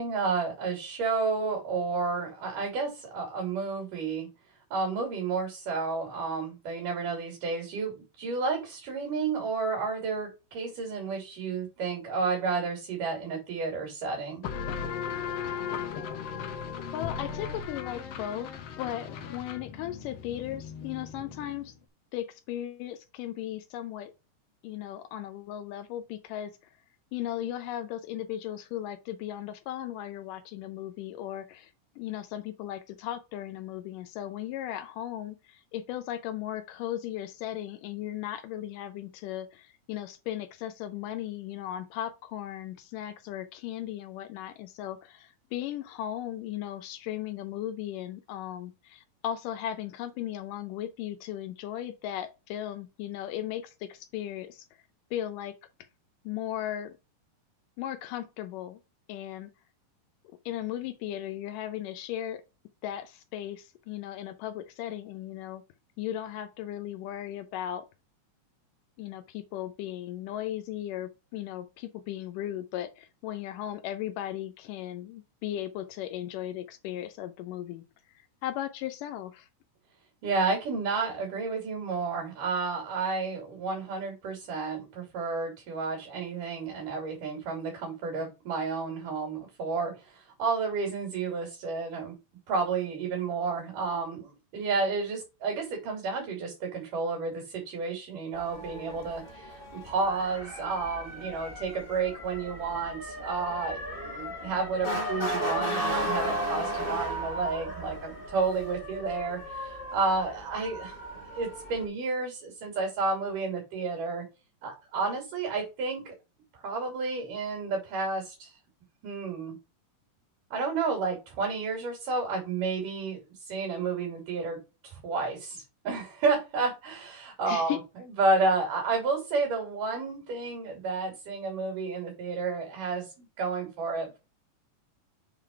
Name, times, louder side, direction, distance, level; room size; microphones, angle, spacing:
voice 1, 0.0-4.3 4.7-14.4 80.2-92.1 92.5-99.5 99.8-111.0 111.3-114.2 114.6-116.1 116.5-118.5 119.0-119.6 120.5-134.2, right 4 dB, 80° right, 4.4 m, -31 dB
sound 1, 14.4-21.8, left 7 dB, 70° left, 1.6 m, -37 dB
voice 2, 16.9-18.5 18.8-21.7 22.1-24.1 24.6-26.5 27.1-31.7 32.0-54.7 55.1-55.6 56.3-56.9 57.8-58.8 59.1-59.5 60.5-62.4 62.8-65.6 66.0-67.9 69.0-77.8 78.4-79.5 127.5-127.8, left 12 dB, 85° left, 2.3 m, -36 dB
Motor vehicle (road) / Siren, 98.3-111.9, equal, 25° left, 1.4 m, -35 dB
7.4 x 3.9 x 4.5 m
omnidirectional pair, 3.7 m